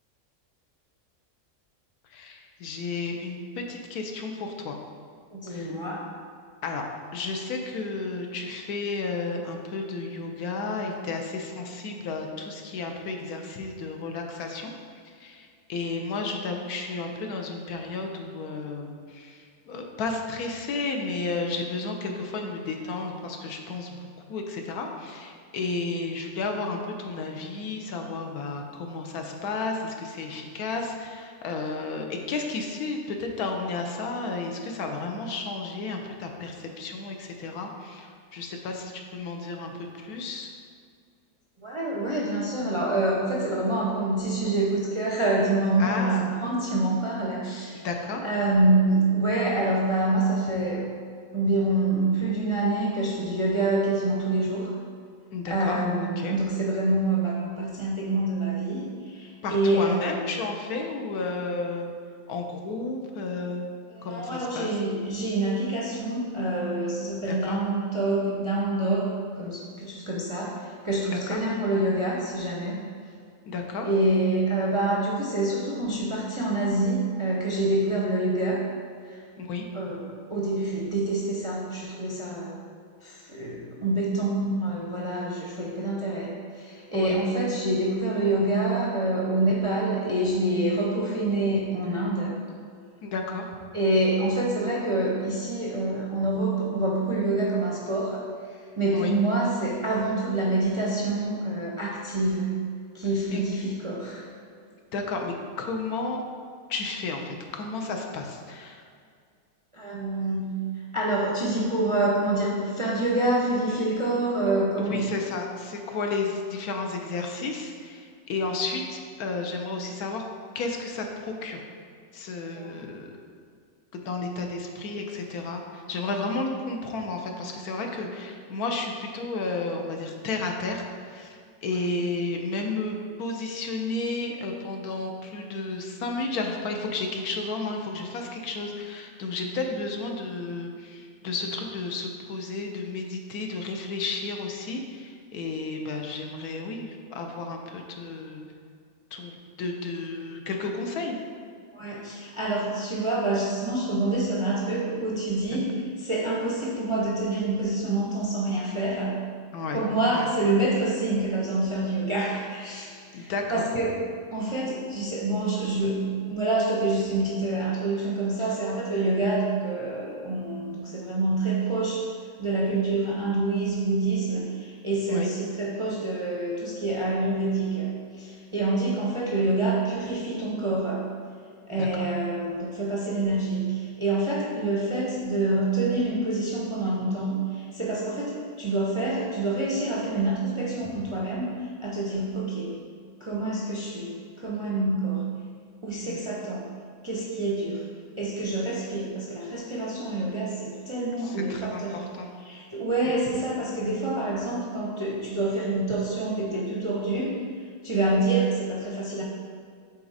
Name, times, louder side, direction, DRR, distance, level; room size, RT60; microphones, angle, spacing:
voice 1, 2.1-4.8 5.5-5.7 6.6-6.8 7.1-14.7 15.0-24.0 24.3-40.5 45.8-46.3 47.7-48.2 55.3-55.8 56.2-56.4 59.4-61.9 62.3-63.7 64.0-64.8 67.3-67.6 71.1-71.4 73.5-73.9 79.4-79.7 86.9-87.2 93.0-93.5 98.9-99.1 103.3-103.4 104.9-106.2 106.7-108.8 114.8-120.2 120.5-121.6 122.1-123.1 123.9-148.4 149.1-151.2 155.5-155.6 159.5-159.8 160.1-160.3 163.1-163.7 175.1-175.3 181.7-182.1 196.0-196.2 201.2-202.3 203.0-203.2, left 3 dB, 85° left, 3 dB, 1.2 m, -32 dB
voice 2, 5.3-6.1 41.6-47.9 48.2-50.8 51.3-54.8 55.5-60.4 62.7-62.8 63.9-72.8 73.8-78.6 79.1-79.2 79.7-80.0 80.3-82.6 83.0-92.3 93.7-102.6 102.9-104.3 109.7-110.6 110.9-115.1 122.5-122.7 151.7-159.2 159.7-164.0 164.3-172.1 172.4-181.1 181.7-192.8 193.2-195.3 195.8-196.7 197.0-197.9 198.2-202.0 202.4-207.4 207.8-209.2, right 2 dB, 40° right, -4 dB, 0.4 m, -26 dB
6.8 x 4.2 x 4.0 m, 2.2 s
omnidirectional pair, 1.5 m